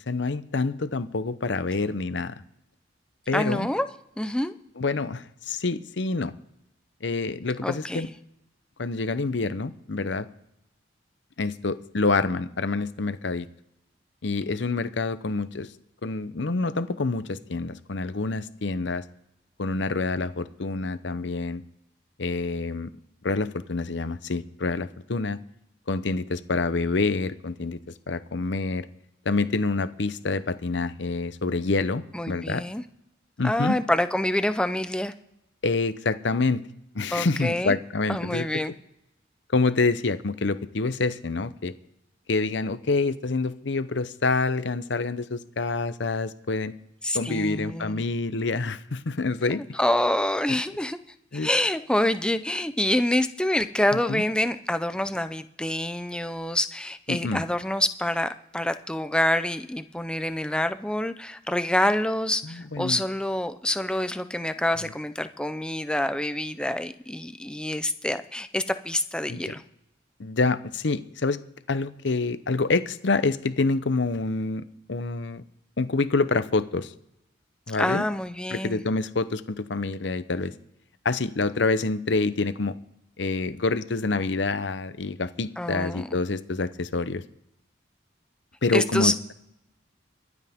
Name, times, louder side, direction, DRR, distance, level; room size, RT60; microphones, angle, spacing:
voice 1, 0.1-2.4 3.3-3.7 4.8-6.3 7.0-8.1 8.8-10.3 11.4-13.5 14.2-15.7 16.0-19.0 19.6-21.6 22.2-22.9 23.2-25.4 25.9-27.8 28.1-28.8 29.2-32.6 33.4-33.8 35.6-36.6 36.9-38.5 39.5-41.7 42.3-46.7 47.1-49.6 51.3-51.5 54.1-54.2 57.1-57.4 62.4-63.0 64.8-64.9 69.3-69.5 70.2-71.4 71.7-75.4 75.8-76.9 77.7-78.0 78.5-80.5 81.0-82.8 83.2-87.2 88.6-89.3, left 3 dB, 65° left, 13 dB, 0.7 m, -27 dB
voice 2, 3.3-3.9 4.2-4.5 7.6-8.1 32.1-32.8 33.4-35.1 37.1-37.7 38.1-38.7 47.0-48.0 49.5-51.0 51.3-69.6 77.7-78.8 85.6-86.1 88.7-89.1, left 1 dB, 5° left, 10 dB, 0.5 m, -27 dB
24.5 x 8.2 x 3.6 m, 0.86 s
head